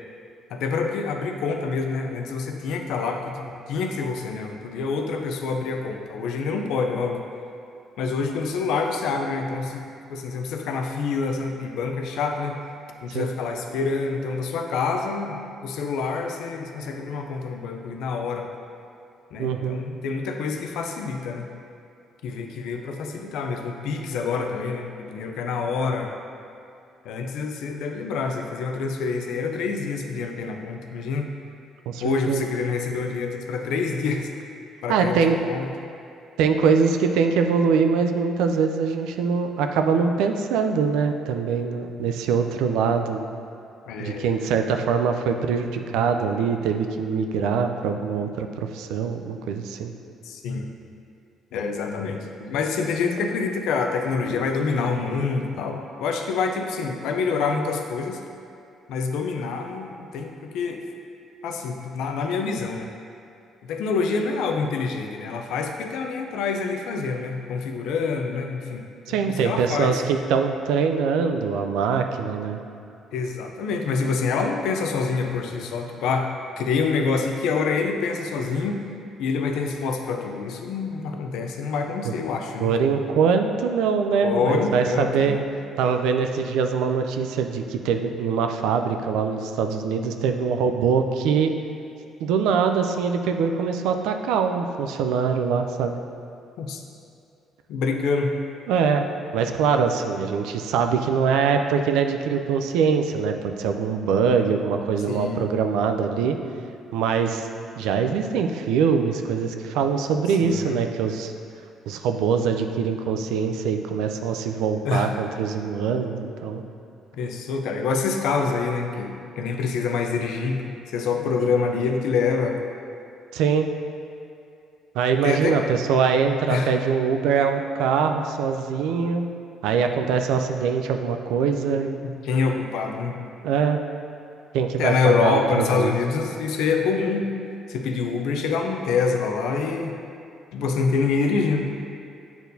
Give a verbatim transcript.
Até para abrir, abrir conta mesmo, né? Antes você tinha que estar lá, porque tipo, tinha que ser você, né? Não podia outra pessoa abrir a conta. Hoje ainda não pode, óbvio. Mas hoje pelo celular você abre, né? Então, você, tipo assim, você não precisa ficar na fila, sabe? E banco é chato, né? A gente vai ficar lá esperando. Então, da sua casa, o celular, você, você consegue abrir uma conta no banco ali na hora, né? Uhum. Então, tem muita coisa que facilita, né? Que veio, que veio para facilitar mesmo. O Pix agora também, né? O dinheiro cai na hora. Antes você deve lembrar, você fazia uma transferência aí, era três dias que o dinheiro cai na conta. Imagina, hoje você querendo receber o dinheiro, tem que esperar três dias para ah, tem, tem coisas que tem que evoluir, mas muitas vezes a gente não acaba não pensando, né? Também nesse outro lado, é. De quem de certa forma foi prejudicado ali, teve que migrar para alguma outra profissão, alguma coisa assim. Sim. É, exatamente. Mas assim, tem gente que acredita que a tecnologia vai dominar o mundo e tal. Eu acho que vai, tipo assim, vai melhorar muitas coisas, mas dominar não tem, porque, assim, na, na minha visão, né? A tecnologia não é algo inteligente, né? Ela faz porque tem alguém atrás ali fazendo, né? Configurando, né? Enfim. Sim, tem pessoas faz. que estão treinando a máquina, né? Exatamente, mas tipo assim, ela não pensa sozinha por si só, tipo, ah, criei um negócio aqui, a hora ele pensa sozinho e ele vai ter resposta para tudo. Isso acontece, não vai acontecer, eu acho. Por enquanto não, né? Pode, Mas vai saber. Tava vendo esses dias uma notícia de que teve uma fábrica lá nos Estados Unidos, teve um robô que do nada, assim, ele pegou e começou a atacar um funcionário lá, sabe? Nossa. Brigando. É, mas claro, assim, a gente sabe que não é porque ele adquiriu consciência, né? Pode ser algum bug, alguma coisa Sim. mal programada ali, mas já existem filmes, coisas que falam sobre Sim. isso, né? Que os, os robôs adquirem consciência e começam a se voltar contra os humanos, então... Pensou, cara, igual esses carros aí, né? Que, que nem precisa mais dirigir, você só programa ali e ele te leva. Sim. Aí imagina, a pessoa entra, pede um Uber, é um carro sozinho, aí acontece um acidente, alguma coisa... Quem é o culpado, né? É. Quem que vai é, na Europa, nos Estados Unidos, isso aí é comum. Você pedir Uber e chegar um Tesla lá e tipo, você não tem ninguém dirigindo.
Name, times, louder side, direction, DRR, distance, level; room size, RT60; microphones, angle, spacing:
voice 1, 0.5-7.2 8.0-9.8 10.1-12.6 13.0-18.5 19.3-21.5 22.2-26.1 27.0-31.3 32.0-34.3 34.8-35.7 43.9-44.3 50.3-50.7 51.5-58.2 58.9-60.8 61.4-62.9 63.6-68.8 69.1-70.0 73.1-76.3 76.6-78.8 79.2-82.7 84.2-85.4 96.6-96.8 97.7-98.3 105.1-105.5 110.4-110.8 114.8-115.1 117.2-122.6 125.2-125.6 126.5-126.7 132.0-133.2 134.8-137.3 137.7-140.0 140.5-141.7, left 4 dB, 80° left, 4 dB, 0.5 m, -26 dB
voice 2, 19.4-19.8 31.9-32.4 34.9-35.4 36.4-43.2 44.0-49.9 69.1-72.6 82.6-85.4 85.8-91.5 92.2-95.9 98.7-99.0 99.3-106.4 106.9-107.5 107.8-111.3 111.9-116.6 123.3-123.7 124.9-129.3 129.6-132.0 133.4-133.8 134.5-135.9, right 6 dB, 90° right, 6 dB, 0.4 m, -23 dB
8.0 x 4.3 x 2.7 m, 2.5 s
cardioid pair, 100°, 0 cm